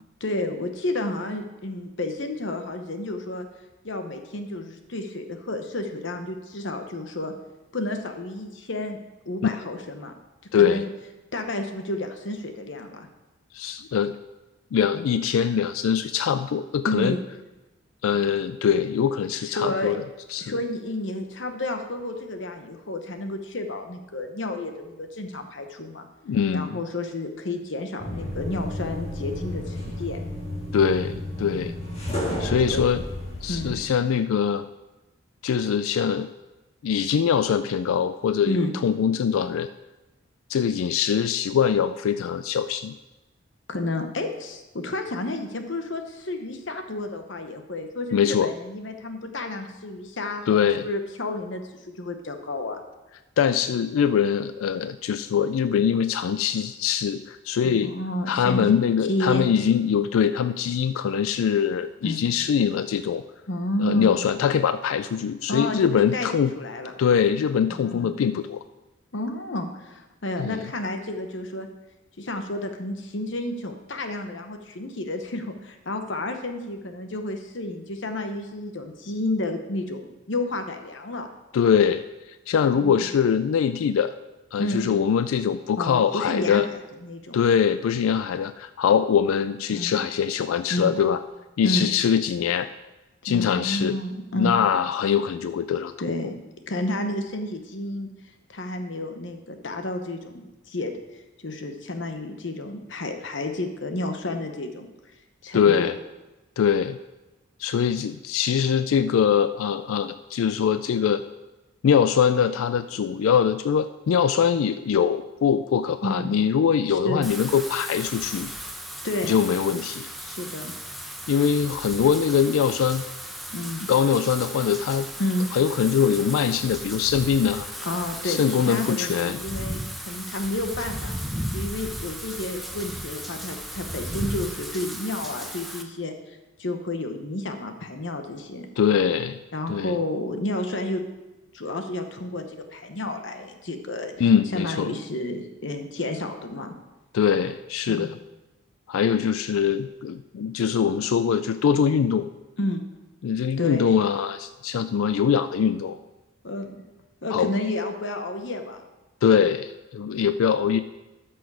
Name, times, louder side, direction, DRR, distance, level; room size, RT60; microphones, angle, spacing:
voice 1, 0.2-3.5 3.8-7.3 7.7-9.0 9.3-10.1 10.6-10.9 11.3-13.1 14.9-15.0 16.9-17.2 19.5-20.0 20.4-26.0 26.5-30.2 31.5-31.7 32.7-32.8 33.5-33.8 38.5-38.7 43.7-52.8 57.6-58.6 59.1-59.4 62.0-62.3 63.5-64.2 65.5-66.3 66.5-66.9 67.7-68.1 69.1-71.7 72.2-81.3 84.6-84.8 85.8-86.6 87.0-87.4 89.7-90.0 90.7-91.0 91.6-91.9 93.3-94.6 96.0-96.3 96.7-98.1 98.5-100.9 101.4-104.9 105.4-105.9 116.0-116.3 117.0-117.3 119.0-119.3 120.2-120.7 123.5-123.9 125.2-125.5 127.9-128.4 128.7-129.8 130.1-131.2 131.5-136.1 136.6-138.7 139.5-141.0 141.5-146.7 147.9-148.1 152.6-152.9 153.6-154.0 156.4-156.7 157.2-158.8, left 1 dB, 65° left, 6 dB, 1.0 m, -31 dB
voice 2, 10.5-10.8 13.5-14.2 14.7-17.2 18.0-20.0 20.3-20.6 26.3-26.8 30.7-31.7 32.4-33.0 33.4-34.7 35.4-36.3 36.8-39.7 40.5-42.9 48.1-48.5 50.5-50.9 53.4-57.9 58.3-63.2 63.8-66.5 67.0-68.6 70.4-70.6 81.5-84.1 84.5-86.7 87.3-91.2 91.6-92.7 93.2-94.0 94.3-95.9 96.2-96.3 105.5-106.0 106.6-107.0 107.6-111.2 111.8-118.5 119.2-120.1 121.3-123.0 123.9-125.1 125.5-127.7 128.2-129.4 138.8-139.4 139.7-140.0 144.2-144.9 147.1-148.2 148.9-152.3 153.2-156.0 157.3-157.5 159.2-160.8, left 7 dB, 90° left, 12 dB, 0.3 m, -22 dB
sound 1, 28.0-33.9, left 1 dB, 30° left, 1.8 m, -32 dB
Wind / Rain, 117.2-135.8, equal, ahead, 0.7 m, -36 dB
13.0 x 6.2 x 4.8 m, 1.1 s
head